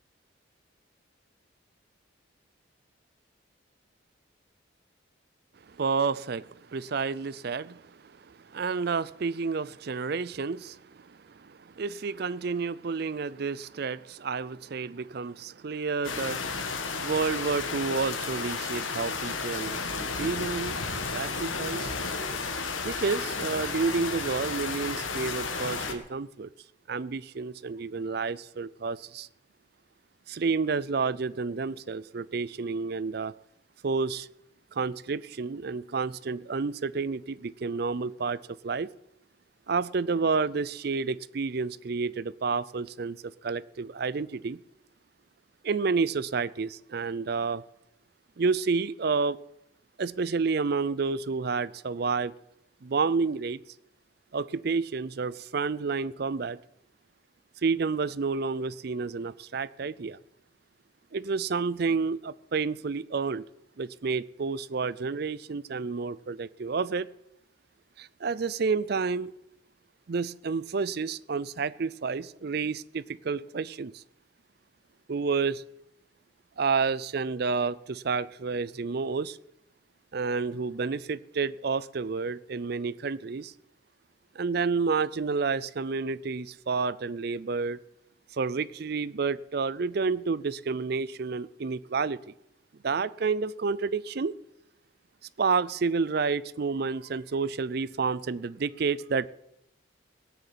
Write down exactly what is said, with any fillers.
Perfect, precisely said. And uh, speaking of generations, if we continue pulling at these threads, I would say it becomes clear that World War two also reshaped how people understood freedom, sacrifice, because uh, during the war, millions gave up personal comforts, ambitions, and even lives for causes framed as larger than themselves, rotationing and uh, forced conscription and constant uncertainty became normal parts of life. After the war, this shared experience created a powerful sense of collective identity in many societies, and uh, you see, uh, especially among those who had survived bombing raids, occupations, or frontline combat, freedom was no longer seen as an abstract idea. It was something uh, painfully earned, which made post war generations and more protective of it. At the same time, this emphasis on sacrifice raised difficult questions. Who was asked and uh, to sacrifice the most, and who benefited afterward in many countries? And then marginalized communities fought and labored for victory but uh, returned to discrimination and inequality. That kind of contradiction sparked civil rights movements and social reforms in the decades that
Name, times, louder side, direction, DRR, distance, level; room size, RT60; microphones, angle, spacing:
voice 1, 5.7-16.5 17.0-21.9 22.8-26.5 26.9-29.3 30.3-33.3 33.8-34.3 34.7-38.9 39.7-44.6 45.6-47.6 48.4-49.4 50.0-52.3 52.8-53.6 54.3-56.6 57.6-60.2 61.1-63.4 63.8-67.1 68.0-69.3 70.1-74.0 75.1-75.6 76.6-79.4 80.1-83.5 84.4-87.8 88.3-92.2 92.8-94.4 95.4-99.3, right 4 dB, 50° right, 18 dB, 0.5 m, -30 dB
sound 1, 16.0-25.9, left 4 dB, 80° left, 1.8 m, -32 dB
17.5 x 6.7 x 9.2 m, 0.83 s
head